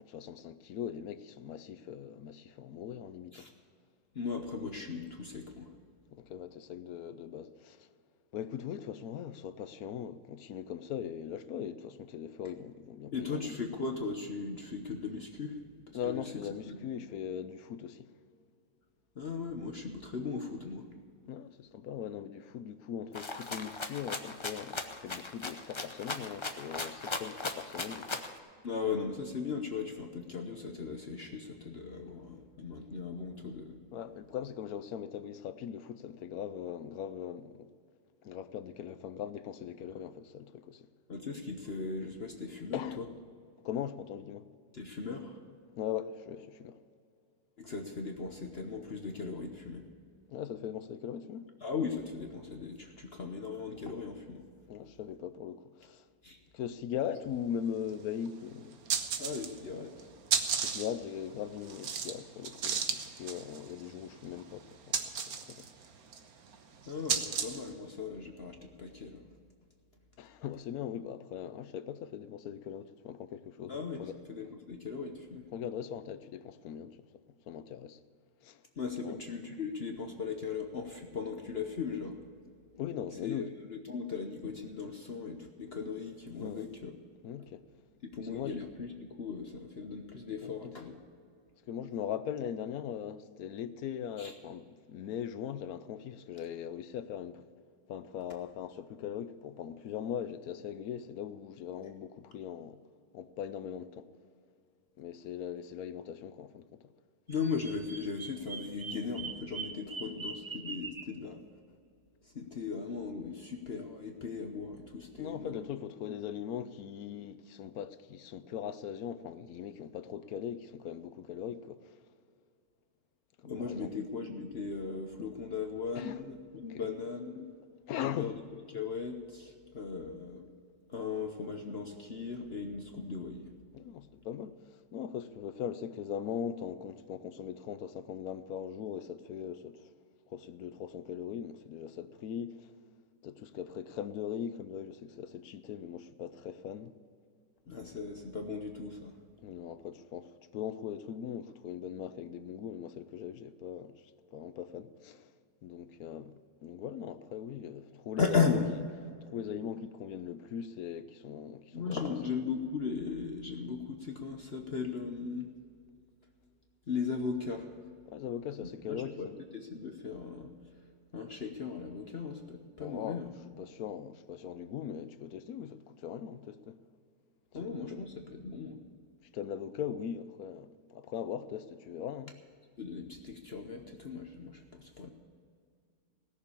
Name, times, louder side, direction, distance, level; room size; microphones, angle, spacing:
voice 1, 0.0-3.5 6.1-7.9 8.3-13.6 15.9-18.1 21.3-28.2 33.9-37.7 38.2-40.9 42.7-43.0 43.6-44.4 45.8-46.8 50.3-51.5 54.7-56.1 56.5-58.8 60.5-65.7 70.2-74.2 75.5-77.0 77.5-78.0 78.4-78.6 79.0-79.2 82.8-83.5 86.4-86.7 87.2-87.6 88.3-88.6 90.4-90.7 91.7-97.5 97.9-102.8 103.1-104.1 105.0-106.9 111.2-111.4 115.2-122.0 123.4-123.9 125.9-126.2 126.7-126.9 127.9-128.3 133.7-139.9 140.3-142.7 143.2-146.9 149.4-153.9 154.3-155.3 155.6-156.4 156.6-158.6 159.3-162.1 168.1-169.4 172.8-173.3 173.6-176.8 177.9-178.0 179.3-182.3, left 9 dB, 75° left, 1.1 m, -40 dB
voice 2, 4.1-5.7 13.1-15.6 15.9-16.2 16.6-16.9 19.2-20.9 28.6-33.8 41.1-43.1 44.7-45.4 47.6-49.9 51.6-54.4 54.9-55.0 56.2-56.4 59.2-60.2 66.9-69.3 73.7-75.4 78.8-82.2 83.2-86.9 88.1-91.0 94.2-94.3 107.3-111.4 112.2-115.7 123.4-127.5 128.0-128.3 128.7-130.5 130.9-133.5 147.7-149.2 158.2-158.7 161.7-165.5 166.9-167.6 168.6-169.3 169.5-170.5 171.1-173.3 177.5-178.8 182.8-185.1, left 5 dB, 45° left, 1.0 m, -37 dB
Rattle (instrument), 23.1-28.4, left 3 dB, 25° left, 0.7 m, -38 dB
sound 1, 57.9-58.0 58.2-58.3 58.7-59.7 60.0-67.7, right 6 dB, 70° right, 1.5 m, -34 dB
Bird vocalization bird call bird song, 107.3-111.1, right 5 dB, 50° right, 0.4 m, -42 dB
18.0 x 6.8 x 8.4 m
omnidirectional pair, 1.6 m